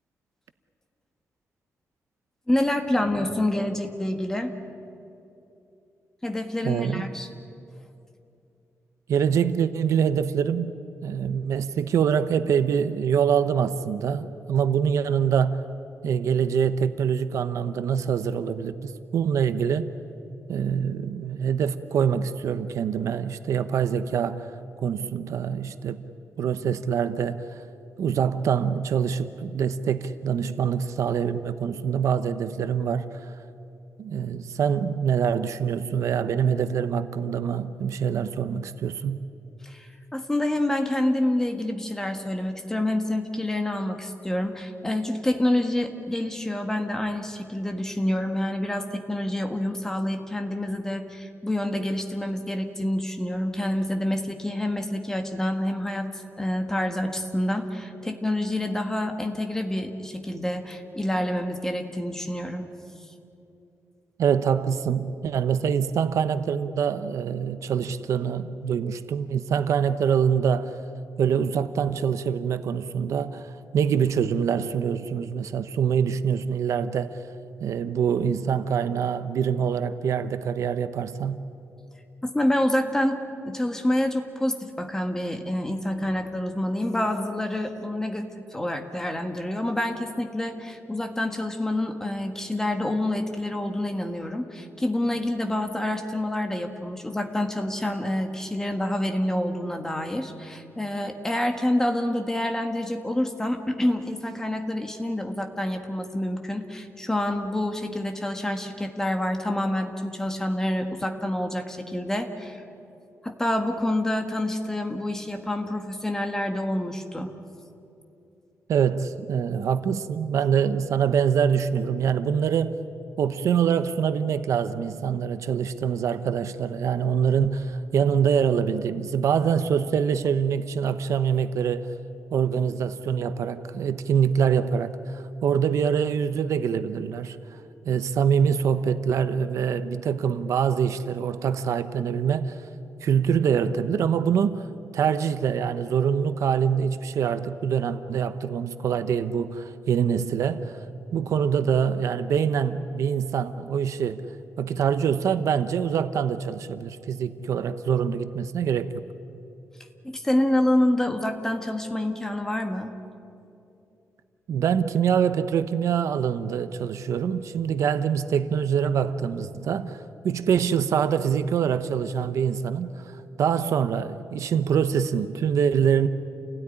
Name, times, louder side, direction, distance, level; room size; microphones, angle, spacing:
voice 1, 2.5-4.5 6.2-7.3 39.6-62.7 82.2-112.6 113.2-117.3 160.0-162.9, left 1 dB, 10° left, 1.6 m, -27 dB
voice 2, 6.6-7.1 9.1-10.7 11.0-15.6 16.0-19.9 20.5-24.5 24.8-26.0 26.4-27.6 28.0-33.3 34.0-39.2 64.2-70.8 71.2-77.2 77.6-81.4 118.7-122.8 123.2-131.9 132.3-137.4 137.9-142.6 143.0-144.6 144.9-150.8 151.1-154.2 154.6-159.0 164.5-176.1, right 7 dB, 70° right, 0.9 m, -25 dB
28.5 x 17.0 x 10.0 m
wide cardioid pair, 175°, 5 cm